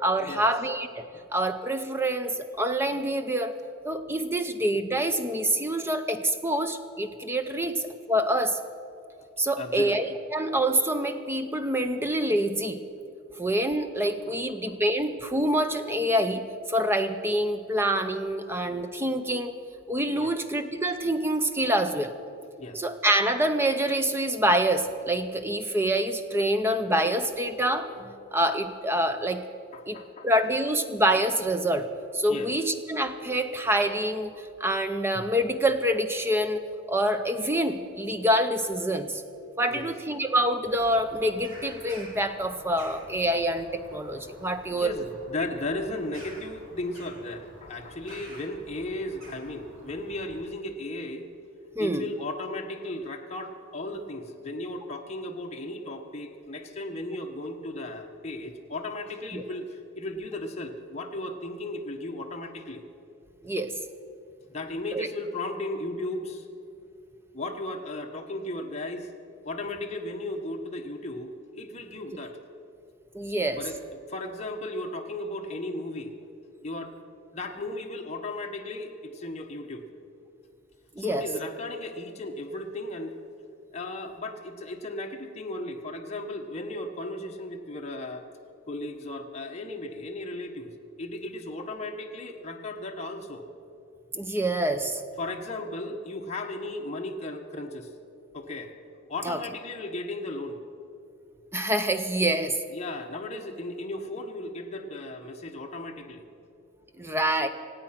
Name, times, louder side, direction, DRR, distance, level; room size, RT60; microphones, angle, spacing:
voice 1, 0.0-3.5 3.8-8.6 9.4-12.8 13.4-19.6 19.9-22.1 22.8-29.4 29.9-30.0 30.2-36.6 36.9-39.2 39.6-44.9 51.8-52.1 59.3-59.4 63.4-63.8 64.9-65.1 73.1-73.6 81.0-81.3 94.1-95.0 99.2-99.4 101.5-102.6 107.0-107.5, right 1 dB, 10° right, 9 dB, 0.6 m, -26 dB
voice 2, 9.6-10.1 14.0-14.1 14.7-14.8 20.1-20.4 22.6-22.8 29.7-30.5 32.3-32.5 39.7-39.9 44.7-51.3 51.8-62.8 64.5-66.5 67.3-69.1 69.4-72.4 73.6-73.8 74.1-76.1 76.6-76.9 77.3-79.8 81.0-83.1 83.7-88.3 88.7-93.5 95.2-97.9 98.3-98.7 99.1-100.6 102.7-106.2, left 2 dB, 30° left, 2 dB, 1.2 m, -35 dB
Bird vocalization bird call bird song, 40.6-50.4, equal, 70° right, 3.7 m, -49 dB
26.0 x 8.9 x 5.8 m, 2.6 s
head